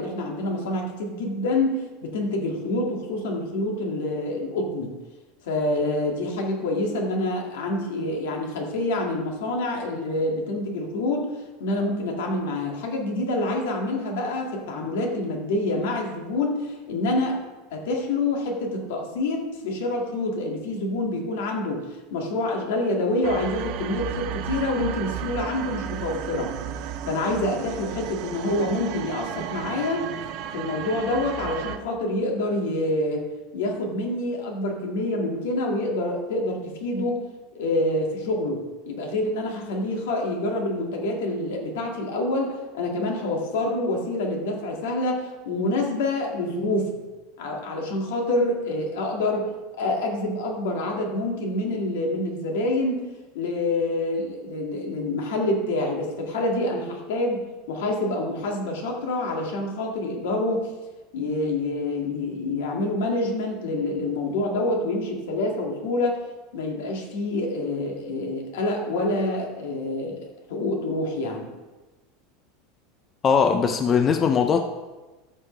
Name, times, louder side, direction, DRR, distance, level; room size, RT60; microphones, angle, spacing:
voice 1, 0.0-4.9 5.4-11.3 11.6-17.4 17.7-21.8 22.1-26.5 27.1-30.1 30.5-33.2 33.5-37.3 37.5-47.0 47.4-49.5 49.8-53.1 53.3-60.7 61.1-66.2 66.5-70.2 70.5-71.5, left 2 dB, 75° left, 1 dB, 2.0 m, -27 dB
sound 1, 23.2-31.8, right 10 dB, 40° right, 0.5 m, -34 dB
voice 2, 73.2-74.6, left 6 dB, 20° left, 7 dB, 0.4 m, -20 dB
13.5 x 6.4 x 3.3 m, 1.2 s
supercardioid pair, 175°, 0 cm